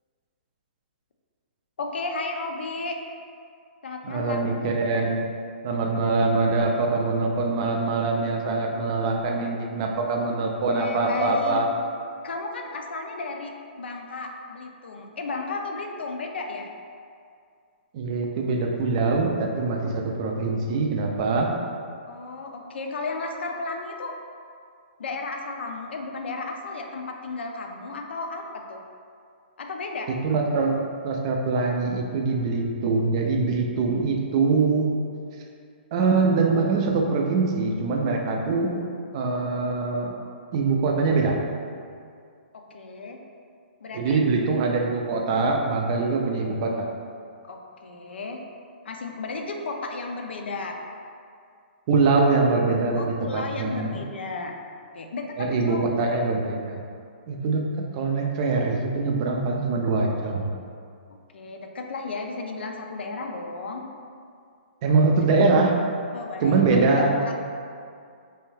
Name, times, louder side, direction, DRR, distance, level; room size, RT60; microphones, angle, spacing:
voice 1, 1.8-3.0 3.8-4.6 10.7-11.6 12.2-16.7 22.1-24.2 25.0-28.8 29.6-30.1 42.5-43.2 43.8-44.2 47.4-48.4 48.8-50.8 53.0-54.5 54.9-56.1 61.3-63.8 66.1-67.3, left 3 dB, 80° left, 3 dB, 0.4 m, -34 dB
voice 2, 4.0-5.2 5.6-11.7 17.9-21.5 30.2-30.7 31.0-34.9 35.9-38.8 39.1-40.1 40.5-41.4 43.9-46.9 51.9-53.9 55.4-56.8 57.3-57.6 57.9-60.5 64.8-65.8 66.4-67.1, right 3 dB, 35° right, 1 dB, 0.3 m, -23 dB
2.7 x 2.2 x 3.1 m, 2.3 s
hypercardioid pair, 150°, 6 cm